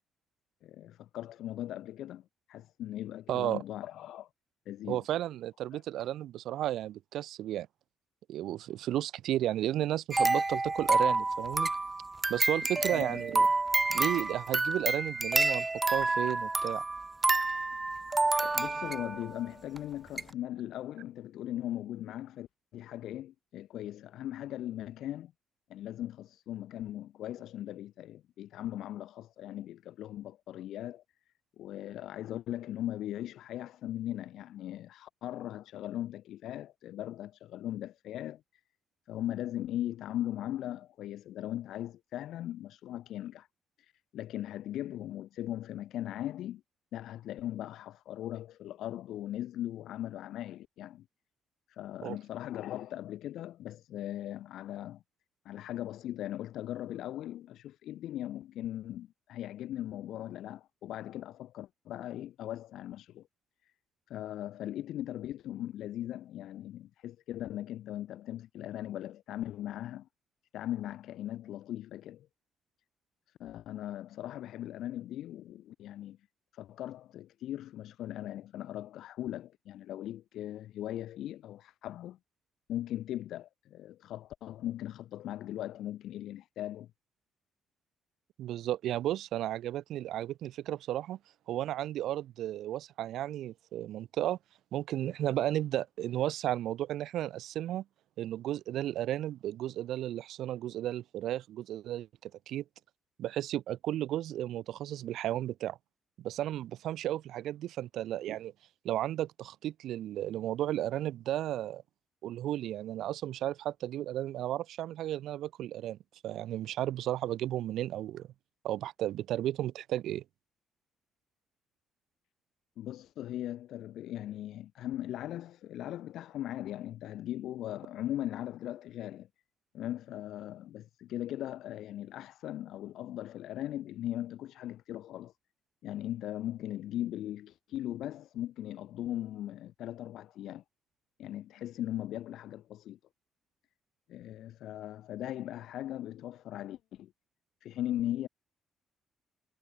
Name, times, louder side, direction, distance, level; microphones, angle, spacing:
voice 1, 0.6-4.3 4.7-5.0 5.7-5.8 12.9-13.2 18.2-22.5 22.7-25.3 25.7-31.0 31.6-38.4 39.1-43.5 43.8-46.6 46.9-51.0 51.7-55.0 55.4-63.3 64.1-70.1 70.5-72.3 73.4-76.2 76.5-82.2 82.7-86.9 122.8-129.3 129.7-135.3 135.8-140.6 141.2-143.0 144.1-147.1 147.6-148.3, left 13 dB, 80° left, 1.1 m, -39 dB
voice 2, 3.3-3.6 4.9-7.7 8.3-11.7 12.3-13.5 13.9-16.8 52.0-52.2 88.4-91.2 91.5-94.4 94.7-97.8 98.2-102.6 103.2-105.8 106.2-108.5 108.8-111.8 112.2-116.0 116.2-118.3 118.6-120.2, right 13 dB, 80° right, 0.7 m, -33 dB
sound 1, 10.1-19.3 19.8-19.9 20.2-20.3, right 3 dB, 20° right, 0.4 m, -29 dB
cardioid pair, 90°, 0 cm